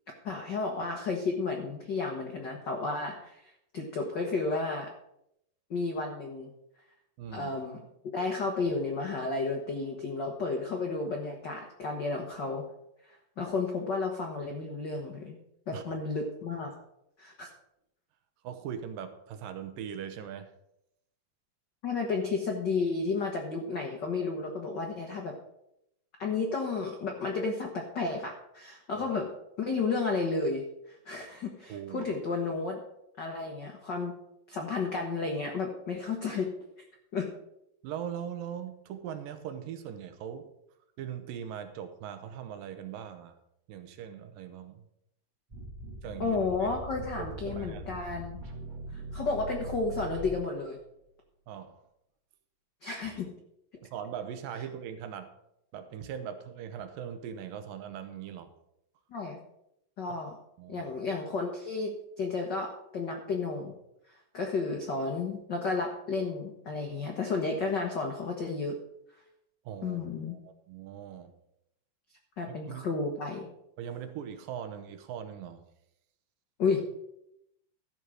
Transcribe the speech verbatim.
เปล่า แค่บอกว่าเคยคิดเหมือนพี่อย่างเหมือนกันนะ แต่ว่าจุดจบก็คือว่ามีวันหนึ่งอืเอ่มอได้เข้าไปอยู่ในมหาลัยดนตรีจริงๆแล้วเปิดเข้าไปดูบรรยากาศการเรียนของเขาแล้วคนพบว่าเราฟังอะไรไม่รู้เรื่องเลยแบบมันลึกมาก เขาคุยกันแบบภาษาดนตรีเลยใช่ไหมให้มันเป็นทฤษฎีที่มาจากยุคไหนก็ไม่รู้แล้วก็บอกว่าเนี่ยถ้าแบบอันนี้ต้องแบบมันจะเป็นศัพท์แปลกๆอ่ะแล้วก็แบบไม่รู้เรื่องอะไรเลย โอ้ พูดถึงตัวโน้ตอะไรอย่างเงี้ยความสัมพันธ์กันอะไรเงี้ยแบบไม่เข้าใจ แล้วแล้วแล้วทุกวันเนี้ยคนที่ส่วนใหญ่เขาเรียนดนตรีมาจบมาเขาทำอะไรกันบ้างอะอย่างเช่นอะไรบ้างอย่างโอ้อย่างเด็กเคยถามเกมเหมือนสมัยเนี้ยกันเขาบอกว่าเป็นครูสอนดนตรีกันหมดเลย อ๋อ ใช่สอนแบบวิชาที่ตัวเองถนัดแบบอย่างเช่นแบบตัวเองถนัดเครื่องดนตรีไหนก็สอนอันนั้นอย่างนี้หรอใช่ก็อ๋อย่างออย่างคนที่เจนเจอก็เป็นนักเปียโนก็คือสอนแล้วก็รับเล่นอะไรอย่างเงี้ยแต่ส่วนใหญ่ก็งานสอนเขาก็จะเยอะอ๋อืมอกลายเป็นครูไปเขายังไม่ได้พูดอีกข้อหนึ่งอีกข้อหนึ่งเหรออุ้ย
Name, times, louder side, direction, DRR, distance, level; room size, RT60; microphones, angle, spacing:
voice 1, 0.2-4.9 5.7-6.5 7.3-7.8 8.1-12.6 13.0-15.4 15.7-16.7 17.2-17.5 21.8-25.4 26.2-29.3 29.6-32.8 33.2-34.1 34.5-36.5 37.1-37.3 46.2-48.4 48.9-50.8 52.8-53.3 59.1-59.4 60.0-60.3 60.7-63.7 64.1-68.8 69.8-70.4 72.4-73.5 76.6-76.8, left 4 dB, 85° left, 2 dB, 0.9 m, -32 dB
voice 2, 7.2-7.5 15.7-15.8 18.4-20.5 28.9-29.1 31.7-32.1 37.8-40.5 41.0-43.4 43.7-44.8 46.0-46.7 47.1-47.8 51.5-51.8 53.8-55.3 55.7-58.5 60.6-60.9 69.7-70.0 70.3-71.3 72.7-72.9 73.8-75.6, right 8 dB, 80° right, 8 dB, 2.6 m, -40 dB
sound 1, 45.5-50.8, right 1 dB, 40° right, 2.5 m, -42 dB
13.5 x 5.6 x 6.2 m, 0.80 s
omnidirectional pair, 4.0 m